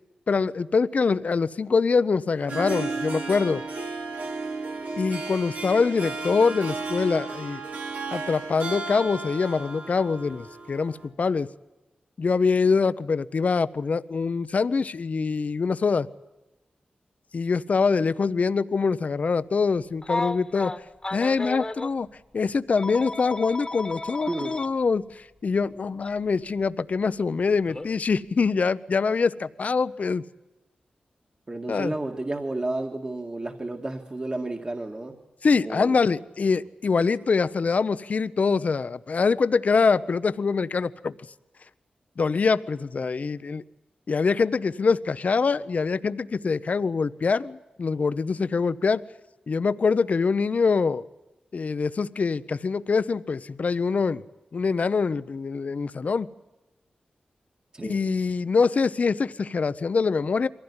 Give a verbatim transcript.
pero el pedo es que a los, a los cinco días nos agarraron, yo me acuerdo. Y cuando estaba el director de la escuela y atrapando cabos, ahí amarrando cabos de los que éramos culpables, yo había ido a la cooperativa por una, un sándwich y una soda. Y yo estaba de lejos viendo cómo los agarraron a todos. Y un cabrón gritó, ¡hey, maestro! Ese también estaba jugando con nosotros. Y yo, no mames, chinga, ¿para qué me asomé de metiche? ya, ya me había escapado, pues. Pero entonces ah. las botellas volaban como las pelotas de fútbol americano, ¿no? Sí, o... ándale. Y, igualito, y hasta le dábamos giro y todo. O sea, haz de cuenta que era pelota de fútbol americano, pero pues dolía, pues, o sea, y... y Y había gente que sí los cachaba y había gente que se dejaba golpear, los gorditos se dejaban golpear. Y yo me acuerdo que había un niño eh, de esos que casi no crecen, pues siempre hay uno, en, un enano en el, en el, en el salón. Sí. Y no sé si es exageración de la memoria,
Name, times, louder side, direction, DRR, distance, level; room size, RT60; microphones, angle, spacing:
voice 1, 0.3-3.6 5.0-7.6 8.1-11.5 12.2-16.1 17.3-20.7 21.1-22.1 22.3-30.2 31.7-31.9 35.4-41.1 42.2-43.6 44.1-49.0 49.5-51.1 51.5-54.2 54.5-56.3 57.8-60.5, left 4 dB, 60° left, 14 dB, 0.7 m, -24 dB
Harp, 2.3-11.1, right 3 dB, 85° right, 3.0 m, -34 dB
Telephone, 20.0-21.9 22.8-24.7 26.0-26.2 27.7-27.9, left 2 dB, 25° left, 1.4 m, -33 dB
voice 2, 31.5-35.2 35.6-36.1 57.7-58.0, right 2 dB, 35° right, 2 dB, 1.9 m, -31 dB
23.0 x 16.0 x 9.7 m, 1.0 s
wide cardioid pair, 80°, 3 cm